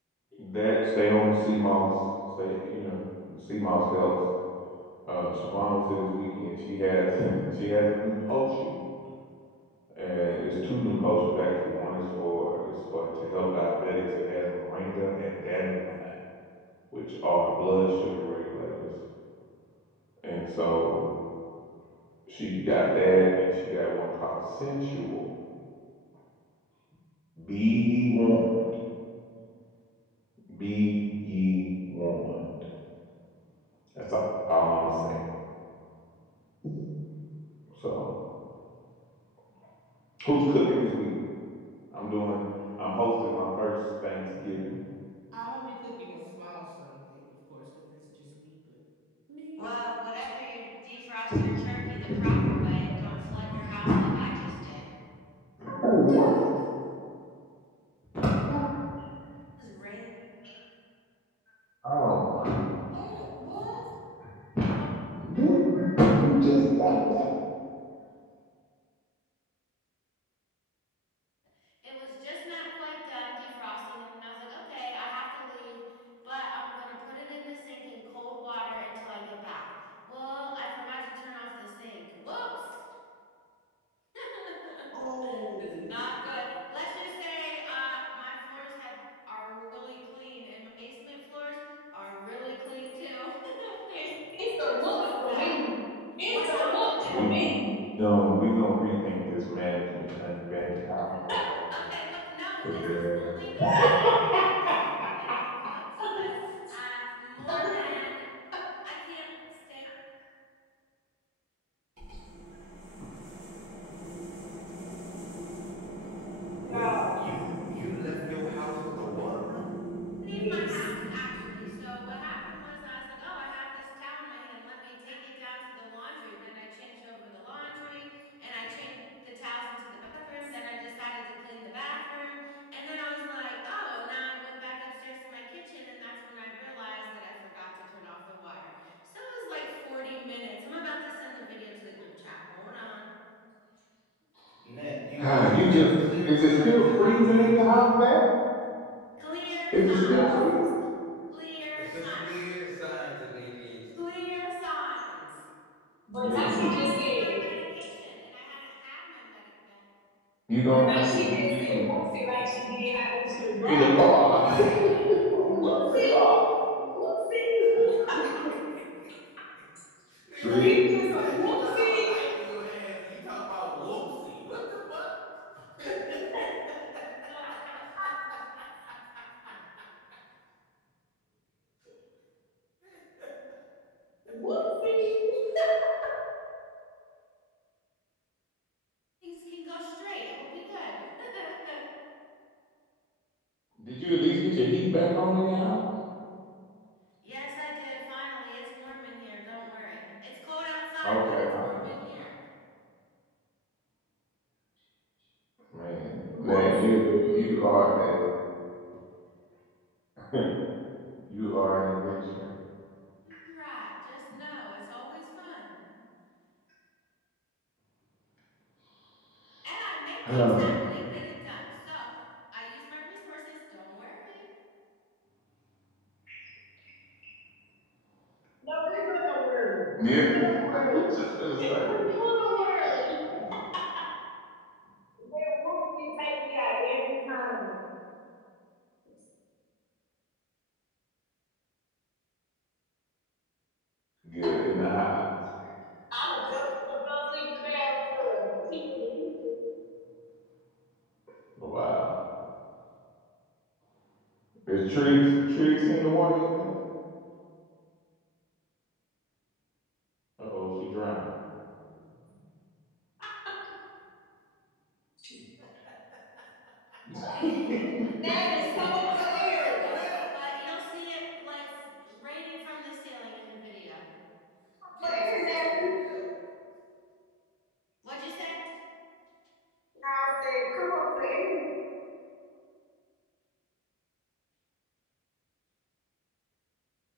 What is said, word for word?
That stay on the sea moss. Stay, you know, sea moss helps. Uh, Siobhan was here this weekend. She has she has a new potion, and it's two new potions actually. One is for is for to help diabetics. It has moringa and dandelion, which are blood sugar regulators. And so she got that, and she got one called Sensual. Be ye warned. Be ye warned. That's all, all I'm gonna say. So, who's cooking this week? I'm doing. I'm hosting my first Thanksgiving. I'm gonna be cooking a small something, of course, because it's just me. But me. Well, whenever you defrost your turkey the proper way, don't flood your house like I just did. Was it raining? Oh my. What? What? It was just not quite done defrosting, and I was like, okay, I have to leave, but I'm gonna put it in the sink in cold water until I get back. Well, I forgot to turn off the sink. Whoops! Oh. It's not good. Let's just say uh, my floors have are really clean, and my basement floors are really clean too. It's, it's a look so for bad. me. It's We're a look for me. No, we gonna rethink this management thing back to how we want to operate. Okay, but no, this is only because I really don't really want to cook. So like, uh, more than I can't stay. No. You you left your house with a water run? Leave my house actually. So what happened was I was like, oh, I have this towel in my hand. Let me take it down to the laundry. Then I changed over the laundry and I changed the towels into the bathroom. Then I decided to clean the bathroom. And then I was like, oh, now I went back upstairs to my kitchen. And that's when I realized that I forgot to turn off the water. So it was like forty minutes. I'm about to send the video to the group chat. Hold on. Net, you, ah, you just, is it still freezing in your house, man? Clear Is it still signs. freezing? Clear It's a signs. clear sign to leave easy. Clear signs. But now she just said, my medication, and I hadn't had my medication. You don't now have she to just said whoopsie like she did how them two in the car. Whoopsie. Whoopsie. He just a whoopsie. Life in your hands, and you talking about whoopsie. What the fuck? Whoopsie. Things can go straight. It will be good. Did you at least get your heat back on in your house? Yes, I did. Finally, it's warm in here. Don't worry. It's cold outside, okay, but it's warm right. in here. Man, man, you you are a you are an adventurer. Right. Just know it's always fun. And I make things oh. happen and get it done. So I use my resources. Don't worry. No, there's not no word. Yeah. I was just gonna say. There's no word. That whoopsie take me out every time. Good in the house. I'ma jump up go sleep in the bathroom. Wow. Is Trix Trix in the water yet, man? Uh oh, she drowned. That is so clear. But you'll see it like raining from the ceiling in the video. What'd you say? I said, come on, Claire.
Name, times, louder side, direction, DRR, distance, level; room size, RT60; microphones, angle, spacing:
voice 1, 0.3-1.9 2.4-3.0 3.3-4.1 5.1-8.8 10.0-16.1 16.9-18.9 20.2-21.0 22.3-25.3 27.4-28.7 30.5-32.4 33.9-34.2 34.5-35.2 36.6-36.8 37.7-38.1 40.2-41.1 41.9-42.4 42.8-43.7 44.0-44.8 51.3-51.4 52.1-52.9 53.3-54.0 55.6-56.4 58.1-58.8 61.8-62.6 64.5-64.7 65.2-67.3 86.2-86.3 97.0-97.4 98.0-101.6 102.6-103.2 103.5-105.4 145.2-145.9 146.2-148.3 149.7-150.8 156.2-156.8 160.5-161.9 163.6-166.4 167.6-167.8 170.4-170.8 193.8-195.8 201.0-201.7 205.7-207.0 207.3-208.3 210.3-210.5 211.3-212.5 219.5-219.6 220.2-220.6 226.3-226.4 230.0-232.0 232.8-233.0 233.4-233.5 244.2-245.2 251.6-252.1 254.7-256.8 260.4-261.3 261.9-262.0 267.1-268.1, equal, 5° left, -13 dB, 0.6 m, -25 dB
voice 2, 45.3-48.8 49.3-49.6 62.7-63.9 84.9-86.0, right 1 dB, 60° right, -3 dB, 0.4 m, -40 dB
voice 3, 49.6-54.9 56.1-56.9 59.6-60.1 64.7-64.9 71.8-75.8 76.2-82.7 84.1-84.9 85.6-89.0 89.3-94.1 94.6-95.7 96.3-97.3 101.7-104.1 104.4-106.3 106.7-108.3 108.8-109.4 109.7-109.9 120.2-143.1 149.2-150.3 151.3-152.3 154.0-155.3 156.3-159.8 177.3-177.5 189.2-191.9 197.2-202.4 213.2-215.8 219.6-222.1 222.5-224.5 267.3-267.9 268.3-270.0 270.3-274.1 275.0-275.3 275.6-275.8 278.0-278.5, left 1 dB, 70° left, -7 dB, 0.6 m, -40 dB
voice 4, 94.4-95.7 96.2-97.7 101.3-101.4 106.0-106.2 107.5-107.7 114.8-114.9 116.6-117.1 120.2-120.6 150.0-150.5 156.1-157.4 160.7-163.9 165.4-166.4 166.8-168.2 170.6-172.2 175.9-176.1 176.3-176.4 178.0-178.1 184.2-186.1 206.3-207.4 228.6-231.1 231.6-233.0 233.7-233.8 235.2-237.7 246.1-249.6 267.7-267.9 268.2-269.8 275.0-275.9 280.0-281.6, equal, 45° left, -12 dB, 1.0 m, -29 dB
sound 1, 112.0-123.0, right 1 dB, 35° right, 0.7 m, -41 dB
voice 5, 116.4-119.7 125.1-125.2 144.6-145.2 145.5-147.9 151.7-154.1 164.2-165.1 165.6-166.5 168.4-168.8 170.1-170.7 171.1-176.4 176.9-177.1 177.7-179.8 180.1-180.2 181.8-181.9 182.8-183.3 265.6-265.9 268.6-268.7 269.1-270.3 274.9-276.3, equal, 10° right, -16 dB, 1.2 m, -37 dB
2.4 x 2.1 x 2.4 m, 2.1 s
head